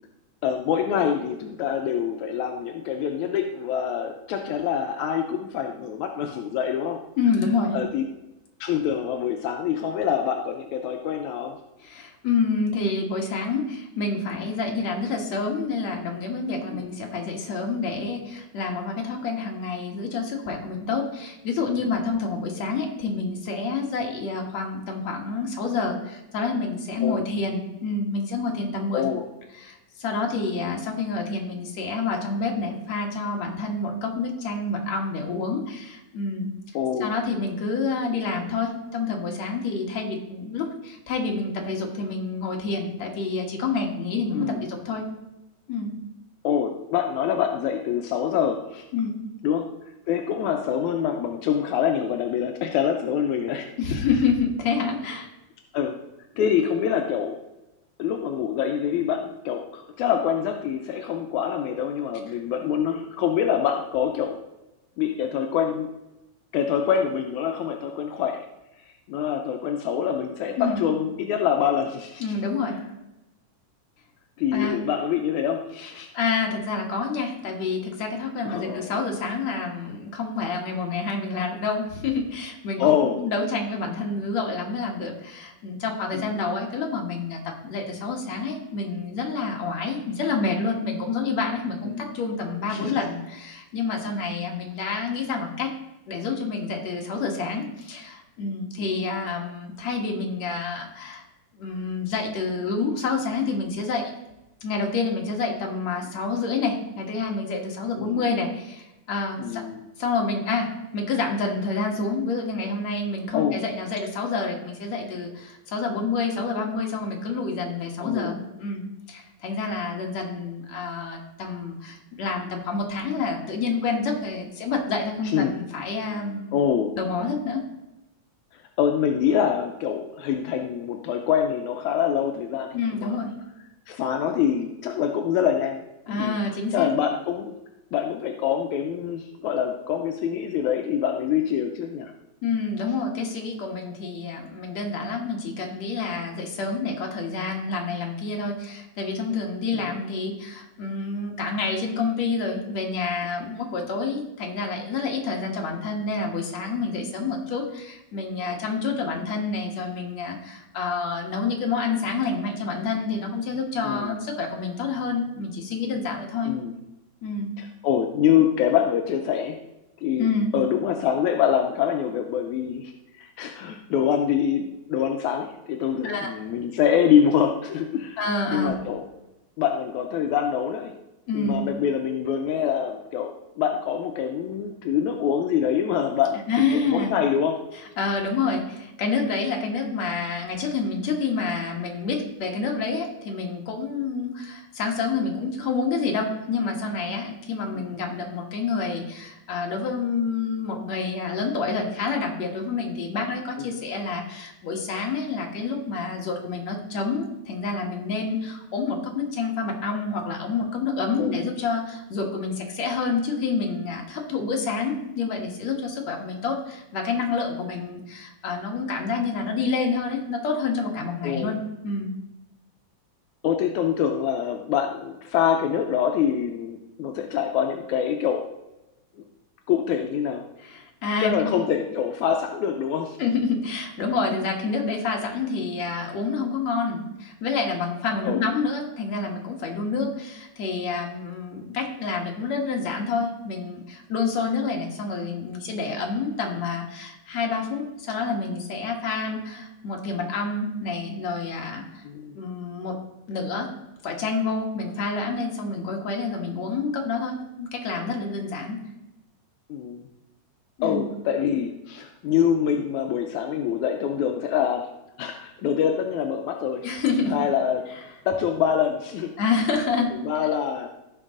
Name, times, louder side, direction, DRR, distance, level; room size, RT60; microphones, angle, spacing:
voice 1, 0.4-7.0 7.7-8.0 8.6-11.5 16.7-16.8 21.7-21.9 27.0-27.2 28.9-29.2 36.8-37.1 44.3-44.6 46.4-48.8 49.4-49.7 50.1-54.0 55.7-56.0 56.4-57.4 58.0-64.4 65.0-65.9 66.5-68.5 69.1-72.2 74.4-76.1 78.5-78.9 82.8-83.2 86.1-86.3 91.8-92.1 92.7-93.0 108.0-108.3 109.4-109.8 113.3-113.6 118.0-118.3 125.3-125.6 126.5-126.9 128.8-132.8 133.0-133.2 133.9-136.4 136.7-137.5 137.9-142.1 149.7-149.9 158.5-158.6 163.8-164.2 166.4-166.7 167.8-169.6 170.0-170.3 170.5-172.9 173.2-178.2 178.5-179.0 179.6-180.9 181.3-187.6 197.7-197.9 203.6-203.8 211.2-211.4 221.2-221.6 223.4-228.4 229.7-230.4 231.2-233.2 238.2-238.4 252.1-252.4 259.7-260.1 260.8-264.9 265.2-266.8 267.3-267.8 268.3-269.3 270.3-270.9, left 9 dB, 85° left, 4 dB, 2.0 m, -25 dB
voice 2, 7.2-7.8 11.8-29.0 29.6-36.5 37.0-45.0 45.7-45.9 48.9-49.2 53.8-55.3 70.6-70.8 72.2-72.8 74.5-74.8 76.1-95.7 96.1-101.2 101.5-104.1 104.6-109.6 110.0-126.6 127.0-127.6 132.7-133.3 136.1-136.9 142.4-166.5 167.2-167.5 170.2-170.5 176.0-176.3 178.2-178.7 181.3-181.6 186.5-187.1 187.7-222.1 230.6-231.5 233.2-252.0 252.3-253.0 253.3-253.7 254.0-258.8 260.8-261.0 266.8-267.4 267.9-268.0 269.4-270.1, left 4 dB, 65° left, 1 dB, 2.7 m, -28 dB
16.0 x 5.3 x 3.7 m, 0.94 s
omnidirectional pair, 3.4 m